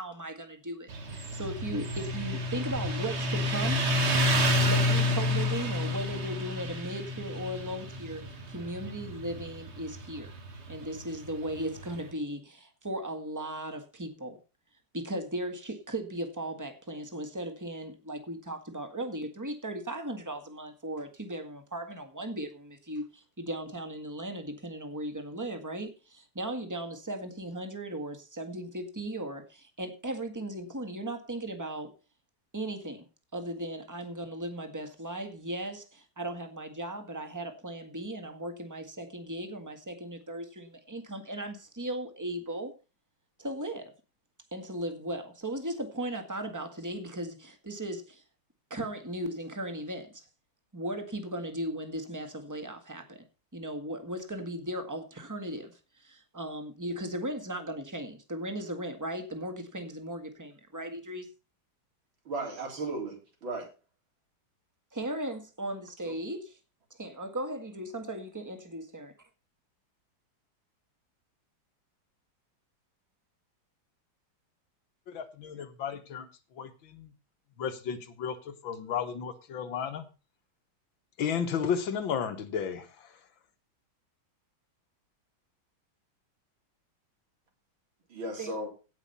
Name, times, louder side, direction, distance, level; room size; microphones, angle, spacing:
voice 1, 0.0-3.8 4.6-10.3 10.7-14.4 14.9-31.9 32.5-33.0 33.3-42.7 43.4-43.9 44.5-48.2 48.7-50.3 50.7-53.2 53.5-61.3 64.9-66.6 66.9-69.1 88.4-88.6, right 1 dB, 10° right, 1.5 m, -37 dB
Motorcycle, 0.9-12.0, left 1 dB, 40° right, 1.5 m, -29 dB
voice 2, 62.3-63.7 88.1-88.7, right 2 dB, 85° right, 4.5 m, -35 dB
voice 3, 75.1-76.3 76.6-77.1 77.6-80.1 81.2-83.2, left 7 dB, 80° left, 2.1 m, -33 dB
17.0 x 5.8 x 5.5 m
omnidirectional pair, 2.1 m